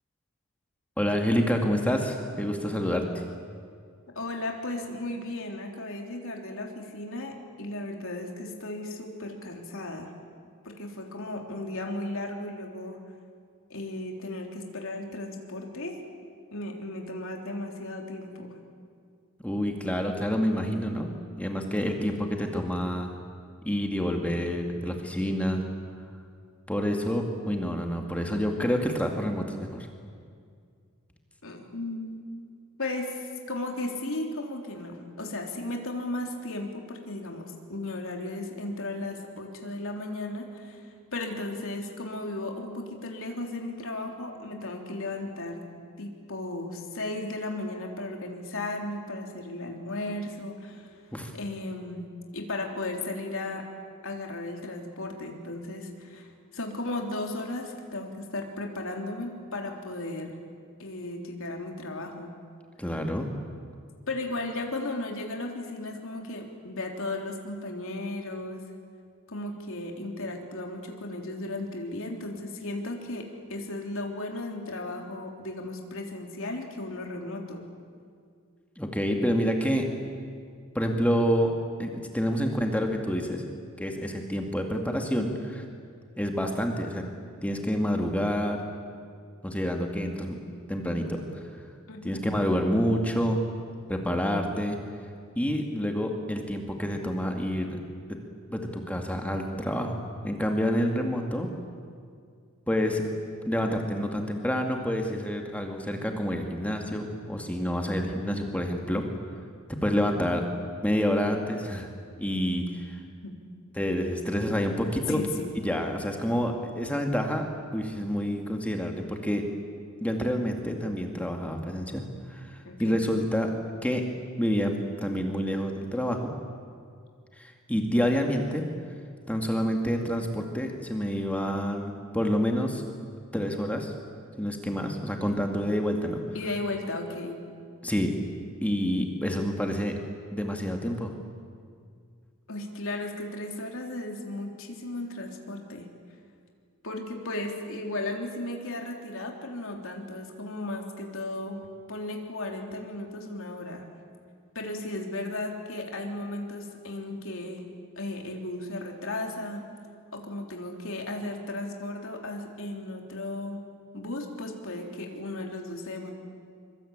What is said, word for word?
Hola Angélica, ¿cómo estás? Qué gusto saludarte. Hola, pues muy bien, acabé de llegar de la oficina y la verdad es que estoy súper cansada porque fue como un día muy largo y luego eh, tener que esperar el transporte me, me toma demasiado tiempo. Uy, claro, claro, me imagino, ¿no? Y además que el tiempo que te toma ir y volver de la oficina, por eso, uy, no, no, no, por eso yo creo que el trabajo remoto es mejor. Mm, Pues como que sí, como que no. O sea, sí me toma más tiempo porque digamos, mi horario es entro a las ocho de la mañana. Pero entonces, como vivo un poquito lejos de mi trabajo, me tengo que levantar tipo seis de la mañana para organizarme, para hacer el almuerzo, Uf, em, y para poder salir a, a agarrar el transporte. Entonces, son como dos horas que tengo que estar preparándome para poder eh, llegar a mi trabajo. claro. Pero igual ya cuando uno llega a la oficina es como que ve a todos los compañeros, como que interactúa mucho con ellos durante el día, entonces siento que eso es lo bueno de un trabajo, digamos, presencial que uno remoto. Ok, pero mira que, por ejemplo, eh, si tenemos en cuenta lo que tú dices, que es ese tiempo de preparación, es bastante, o sea, tienes que madrugar, considerando que entras tempranito. Tienes que Ujú. madrugar mucho, prepararte y luego el tiempo que te toma ir de, pues, de tu casa al trabajo. En cambio, en el remoto, puedes levantarte no tan temprano, puedes hacer algo cerca como el gimnasio, o si no vas a ir al gimnasio, por ejemplo, te puedes levantar media hora antes y te desestresas ahí un poquito Sí, sí. y ya, o sea, es como esa ventaja, uy, sí es muy considerable porque yo anteriormente también trabajaba presencial. Y Ok. resulta que vivía también muy lejos del trabajo y diariamente, tan solamente en transporte, se me iban por lo menos tres horas, si no es que más, o sea, contando de vuelta, ¿no? Ida y vuelta, ok. Sí, y eso me parece demasiado tiempo. Uy, claro, es que tres horas es muchísimo en transporte. Porque pues igual a mí sí me queda retirado, pero no tanto. Es como más que todo, ponle cuarenta minutos, una hora. Pero sí es verdad que hay momentos en que eh, el bus se retrasa o como tengo que hacer transbordo as- en otro bus, pues puede que uno de los dos se demore.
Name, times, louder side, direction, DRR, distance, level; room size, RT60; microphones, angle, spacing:
voice 1, 1.0-3.2 19.4-21.1 21.4-23.1 23.6-25.6 26.7-29.9 51.1-51.3 62.8-63.3 78.8-79.9 80.7-81.5 81.8-83.4 83.8-85.6 86.2-87.1 87.4-88.6 89.4-90.4 90.7-91.2 92.0-93.4 93.9-94.8 95.4-97.7 98.5-100.0 100.2-101.5 102.7-103.0 103.5-109.0 109.8-110.4 110.8-111.9 112.2-113.0 113.8-115.2 115.6-117.5 117.7-119.5 120.0-122.0 122.3-122.5 122.8-123.5 123.8-124.1 124.4-126.3 127.4-128.6 129.3-132.8 133.3-133.9 134.4-136.2 137.8-138.1 138.6-140.0 140.3-141.1, equal, 5° left, 3 dB, 2.2 m, -28 dB
voice 2, 4.2-10.1 10.6-13.0 13.7-16.0 16.5-18.6 31.4-32.2 32.8-45.7 46.0-51.0 51.3-53.7 54.0-60.4 60.8-62.3 64.1-68.7 69.3-77.7 91.9-92.2 113.2-113.4 115.1-115.5 122.7-123.1 136.3-137.4 142.5-145.9 146.8-153.9 154.6-157.7 158.0-159.7 160.1-163.7 163.9-166.1, left 2 dB, 65° left, 2 dB, 3.5 m, -35 dB
24.5 x 24.0 x 8.8 m, 2.2 s
head